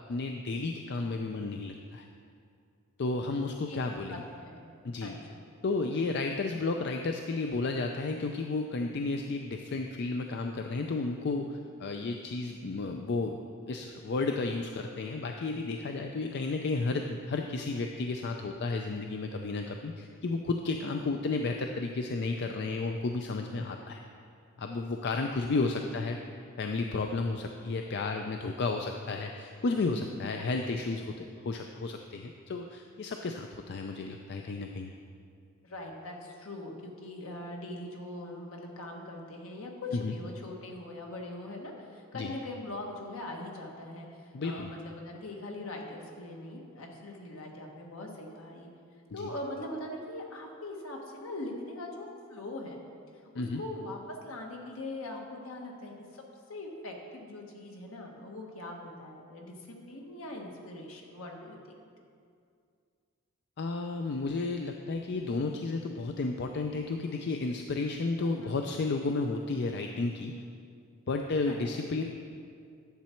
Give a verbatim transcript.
अपने डेली के काम में भी मन नहीं लगता है, तो हम उसको ये क्या तो बोलें? बात है। जी, हाँ जी। तो ये राइटर्स ब्लॉक राइटर्स के लिए बोला जाता है क्योंकि वो कंटिन्यूअसली एक डिफरेंट फ़ील्ड में काम कर रहे हैं, तो उनको अ, ये चीज़ म वो इस वर्ड का यूज़ करते हैं। बाकी यदि देखा जाए तो ये कहीं न कहीं हर हर किसी व्यक्ति के साथ होता है ज़िंदगी में कभी न कभी कि वो खुद के काम को उतने बेहतर तरीके से नहीं कर रहे हैं, उनको भी समझ में आता है। अब वो कारण कुछ भी हो सकता है, फैमिली प्रॉब्लम हो सकती है, प्यार में धोखा हो सकता है, कुछ भी हो सकता है, हेल्थ इश्यूज़ होते हो शक हो सकते हैं। तो ये सबके साथ होता है मुझे लगता है कहीं न कहीं। राइट, दैट्स ट्रू, क्योंकि डेली जो मतलब काम करते हैं या हुँ, कुछ भी हुँ। हो, छोटे हो या बड़े हो, है ना, जी, कहीं ना कहीं ब्लॉग जो है आ ही जाता है। अ, बिल्कुल। मतलब होता है ना कि ये खाली राइटर्स के लिए नहीं, एब्सोल्युटली राइट, आपने बहुत सही कहा ये। तो जी। अ, मतलब होता है ना कि आपके हिसाब से ना लिखने का जो फ्लो है हुँ, हुँ। उसको वापस लाने के लिए आपको क्या लगता है कि सबसे इफेक्टिव जो चीज है ना वो क्या होता है, डिसिप्लिन या inspiration, what do you think? अ, मुझे लगता है कि ये दोनों चीज़ें तो बहुत इम्पोर्टेंट है क्योंकि देखिए इंस्पिरेशन तो बहुत से लोगों में होती है राइटिंग की, बट हाँ जी। डिसिप्लिन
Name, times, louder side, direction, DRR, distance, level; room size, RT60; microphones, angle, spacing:
voice 1, 0.1-2.0 3.0-4.2 4.8-5.2 5.6-24.0 24.6-26.2 26.6-34.9 39.9-40.1 42.1-42.3 44.3-44.7 49.1-49.3 53.3-53.6 63.6-70.4 71.1-72.0, left 3 dB, 50° left, 4 dB, 0.4 m, -32 dB
voice 2, 4.1-4.6 5.0-5.4 5.9-6.1 17.7-17.8 25.8-26.0 30.4-30.5 35.6-48.7 49.1-52.8 53.2-56.2 56.5-61.7 68.2-68.6 71.5-71.6, left 1 dB, 70° left, 1 dB, 1.4 m, -42 dB
10.5 x 7.3 x 4.4 m, 2.3 s
head